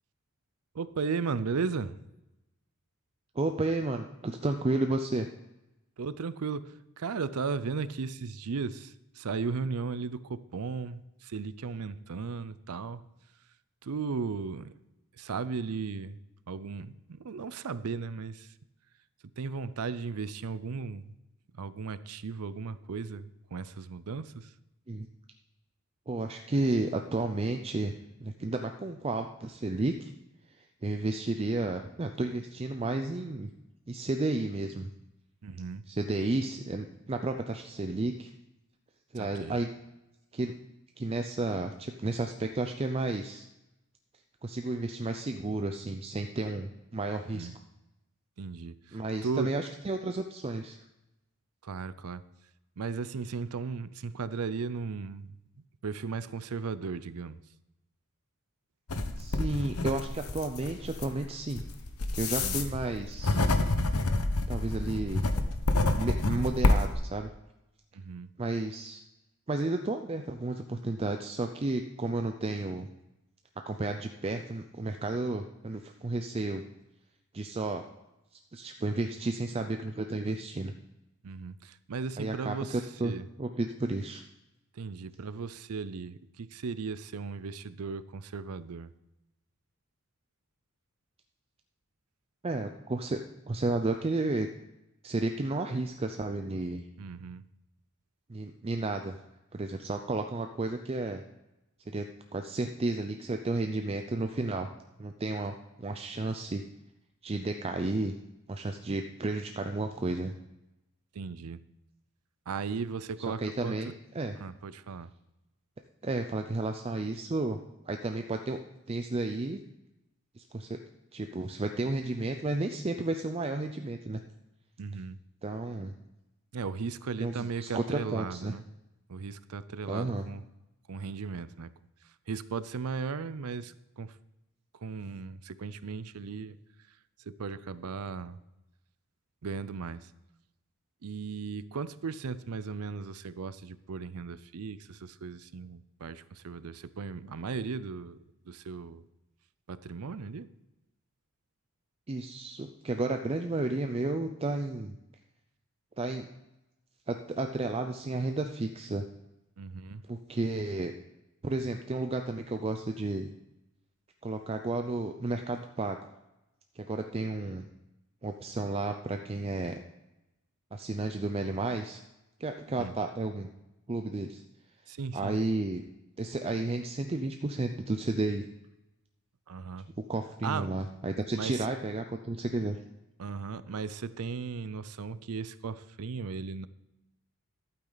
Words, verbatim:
Opa, e aí, mano, beleza? Opa, e aí, mano? Tudo tranquilo e você? Tô tranquilo. Cara, eu tava vendo aqui esses dias, saiu reunião ali do Copom, Selic aumentando e tal. Tu sabe ali algum, não não saber, né, mas tu tem vontade de investir em algum algum ativo, alguma coisa com essas mudanças? Sim. Pô, acho que atualmente, né, ainda mais com, com a alta Selic, eu investiria. Né, estou investindo mais em, em C D I mesmo. Uhum. C D I, se- é, na própria taxa Selic. a- Saquei. Aí que, que nessa, tipo, nesse aspecto eu acho que é mais. Consigo investir mais seguro, assim, sem ter um maior Uhum. risco. Entendi. Mas também Tu, acho que tem outras opções. claro, claro. Mas assim, você então se enquadraria num perfil mais conservador, digamos. Sim, eu acho que atualmente, atualmente sim. Que eu já fui mais, talvez ali, me- moderado, sabe? Uhum. Mas, mas ainda estou aberto a algumas oportunidades. Só que como eu não tenho acompanhado de perto o mercado, eu, eu não fico com receio de só, tipo, investir sem saber o que eu estou investindo. Uhum. Mas assim, Aí pra acaba que eu tô, você, opto por isso. entendi, pra você ali, o que que seria ser um investidor conservador? É, conse- conservador que seria que não arrisca, sabe, ni, Uhum. ni, ni nada. Por exemplo, só coloca uma coisa que é, seria quase certeza ali que você vai ter um rendimento no final. Não tem uma, uma chance de decair, uma chance de prejudicar alguma coisa. Entendi. Aí você Só que aí coloca também, quanto? é, Ah, pode falar. é, falar que em relação a isso, aí também pode ter, tem isso daí, isso conse- tipo, você vai ter um rendimento, mas nem sempre vai ser o maior rendimento, né? Uhum. Então, É, o risco ali tem tá uns, meio uns que contrapontos, atrelado, né? né? O risco tá atrelado Aham. com, com o rendimento, né? O risco pode ser maior, mas com, consequentemente ali você pode acabar ganhando mais. E quantos por cento mais ou menos você gosta de pôr em renda fixa, essas coisas assim, parte conservadora? Você põe a maioria do, do seu patrimônio ali? Isso, que agora a grande maioria meu tá em, tá em at- atrelado assim à renda fixa, Uhum, porque, por exemplo, tem um lugar também que eu gosto de colocar igual no, no Mercado Pago, que agora tem um, uma opção lá para quem é assinante do Meli Mais, que é, que é, uma uhum. ta- é um clube deles. Sim, sim. Aí, esse, aí rende cento e vinte por cento do C D I, Aham. o cofrinho Ah, lá. Aí dá pra você mas, tirar e pegar quanto você quiser. aham, mas você tem noção que esse cofrinho, ele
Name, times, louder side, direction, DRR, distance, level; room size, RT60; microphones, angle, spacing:
voice 1, 0.7-2.0 6.0-13.0 13.8-14.7 15.2-16.2 16.5-18.5 19.4-21.2 21.5-24.5 35.4-35.8 39.2-39.6 47.3-47.6 48.4-49.6 51.6-52.2 52.8-55.3 55.8-57.4 62.4-62.6 67.9-68.3 81.2-83.3 84.7-88.9 97.0-97.4 111.1-111.6 112.5-113.8 114.4-115.1 124.8-125.2 126.5-128.6 129.1-130.4 130.9-131.7 132.3-134.2 134.8-136.6 137.3-138.4 139.4-140.1 141.0-148.2 148.5-149.0 149.7-150.5 159.6-160.0 172.7-172.9 174.9-175.4 179.5-179.9 180.4-180.7 181.3-181.7 183.2-186.7, right 5 dB, 85° right, 16 dB, 0.5 m, -36 dB
voice 2, 3.4-5.3 24.9-25.1 26.1-27.9 28.2-30.1 30.8-33.5 33.9-34.9 35.9-38.3 39.1-39.7 40.3-40.5 41.0-43.4 44.4-47.5 48.9-50.8 59.2-61.6 62.1-63.4 64.5-65.2 66.0-67.3 68.4-69.0 69.5-72.9 73.7-76.6 77.3-77.8 78.5-80.7 82.2-82.5 83.0-83.1 83.4-84.2 92.4-94.5 95.0-96.8 98.3-99.2 99.5-101.2 101.9-102.1 102.3-104.7 105.0-106.6 107.2-108.1 108.5-110.3 113.4-114.4 116.0-117.6 117.9-118.6 118.9-119.6 120.4-120.8 121.1-124.2 125.4-125.9 127.2-128.5 129.9-130.3 152.1-154.9 156.0-156.3 157.1-159.0 160.1-160.9 161.4-163.3 164.2-166.0 166.8-167.6 168.2-169.8 170.7-172.0 172.4-173.5 173.9-174.4 175.1-175.9 176.2-178.5 180.1-182.8, right 2 dB, 25° right, 6 dB, 0.5 m, -32 dB
sound 1, 58.9-66.9, left 2 dB, 90° left, 1.0 m, -28 dB
12.0 x 8.6 x 4.0 m, 0.94 s
head